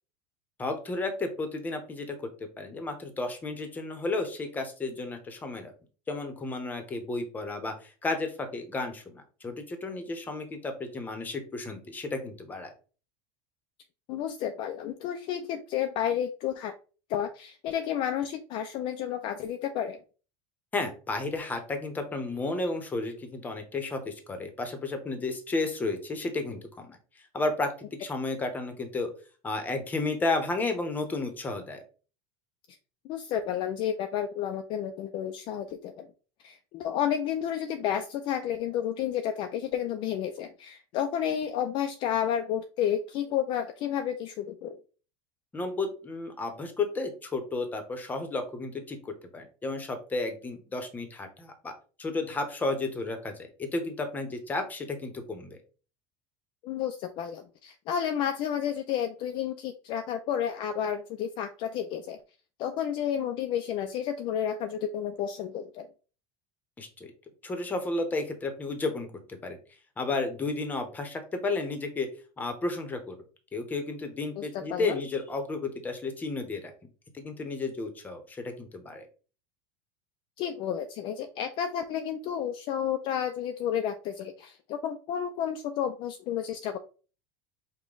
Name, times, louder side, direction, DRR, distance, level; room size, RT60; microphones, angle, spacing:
voice 1, 0.6-2.1 2.6-5.7 6.1-12.7 20.7-27.0 27.3-29.1 29.4-31.8 45.5-51.7 52.0-53.3 53.6-55.6 66.8-67.1 67.4-69.1 69.4-69.6 70.0-72.1 72.4-73.2 73.5-76.6 77.1-79.1, left 3 dB, 15° left, 7 dB, 0.8 m, -32 dB
voice 2, 14.1-16.7 17.1-20.0 33.0-36.1 36.4-44.8 56.6-62.2 62.6-65.9 74.4-75.0 80.4-86.8, left 9 dB, 40° left, 8 dB, 0.4 m, -31 dB
5.0 x 2.2 x 3.8 m, 0.37 s
supercardioid pair, 150°, 12 cm